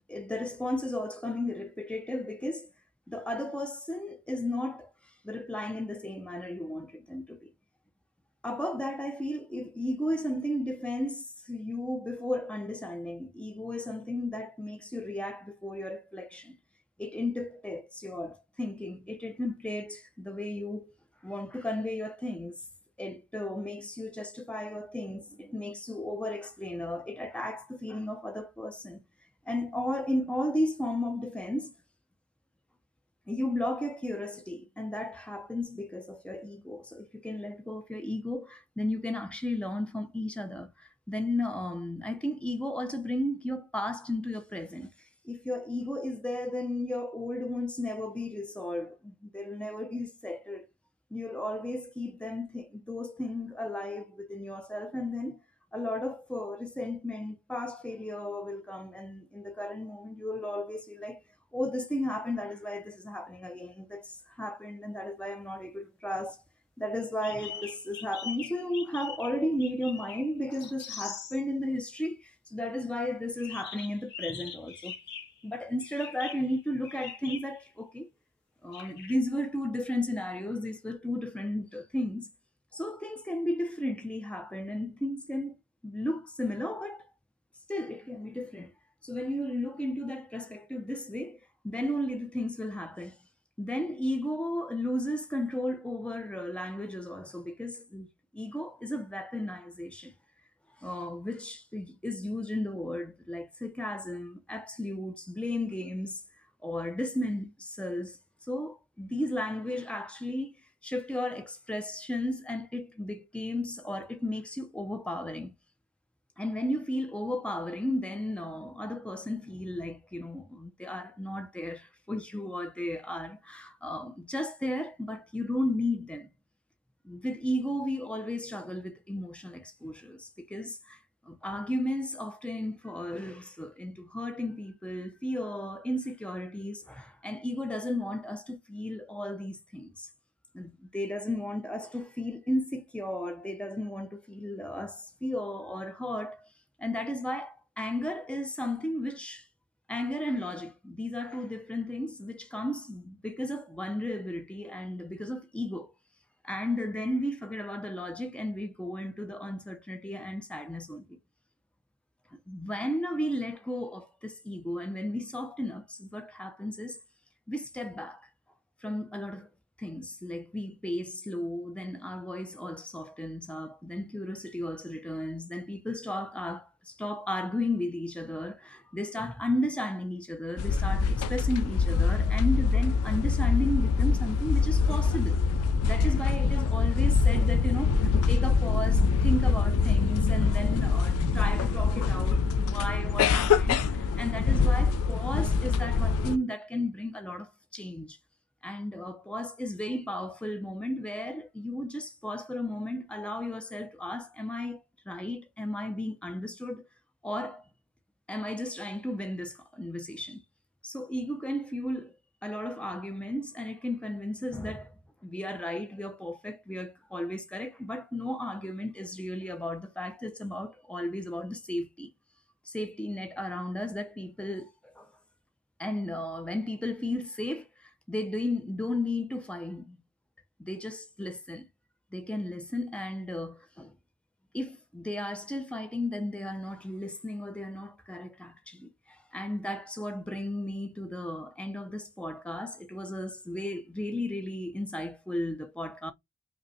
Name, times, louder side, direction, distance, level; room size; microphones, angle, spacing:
voice 1, 0.0-2.7 3.1-7.5 8.4-16.6 17.0-20.9 21.2-22.6 23.0-29.0 29.5-31.7 33.3-50.7 51.1-55.4 55.7-61.2 61.5-66.4 66.8-75.0 75.4-78.1 78.6-82.3 82.7-85.5 85.8-87.0 87.7-88.7 89.0-93.2 93.6-98.1 98.3-100.1 100.8-106.2 106.6-108.2 108.5-110.5 110.8-115.6 116.4-126.3 127.0-140.1 140.5-146.5 146.8-149.5 149.9-155.9 156.4-161.2 162.3-167.0 167.5-168.3 168.8-169.5 169.8-185.4 185.8-198.2 198.6-206.9 207.2-207.6 208.3-210.4 210.8-212.1 212.4-215.0 215.2-222.1 222.6-225.1 225.8-230.0 230.6-231.7 232.1-233.9 234.5-246.1, left 1 dB, 5° left, 0.4 m, -34 dB
sound 1, 67.2-71.4 73.4-75.5 75.8-77.7 78.7-79.1, left 8 dB, 50° left, 0.9 m, -42 dB
sound 2, 180.6-196.4, left 5 dB, 75° left, 0.3 m, -24 dB
5.1 x 2.1 x 2.6 m
head